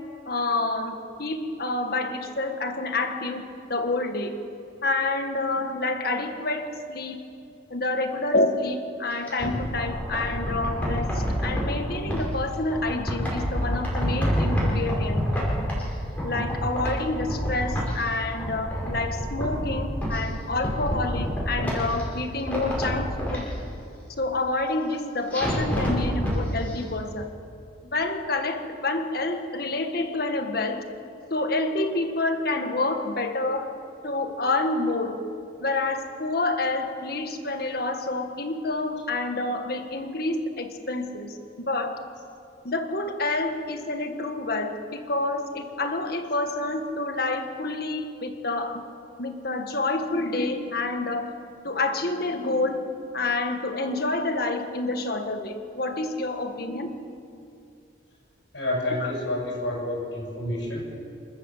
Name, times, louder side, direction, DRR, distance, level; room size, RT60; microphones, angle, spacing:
voice 1, 0.2-4.3 4.8-7.2 7.7-15.5 16.2-23.5 24.2-27.3 27.9-30.8 31.3-33.7 34.0-35.2 35.6-41.4 41.7-42.0 42.6-48.8 49.2-51.3 51.6-52.8 53.1-56.9 59.0-59.1, left 2 dB, 50° left, 6 dB, 1.7 m, -28 dB
sound 1, 9.1-12.2 12.7-15.9 16.2-18.0 18.3-20.2 20.5-22.0 22.4-23.4 25.3-26.3 26.7-26.8, equal, 10° left, 5.6 m, -27 dB
voice 2, 58.5-60.8, left 1 dB, 65° left, -2 dB, 6.9 m, -29 dB
27.5 x 13.5 x 7.4 m, 2.5 s
head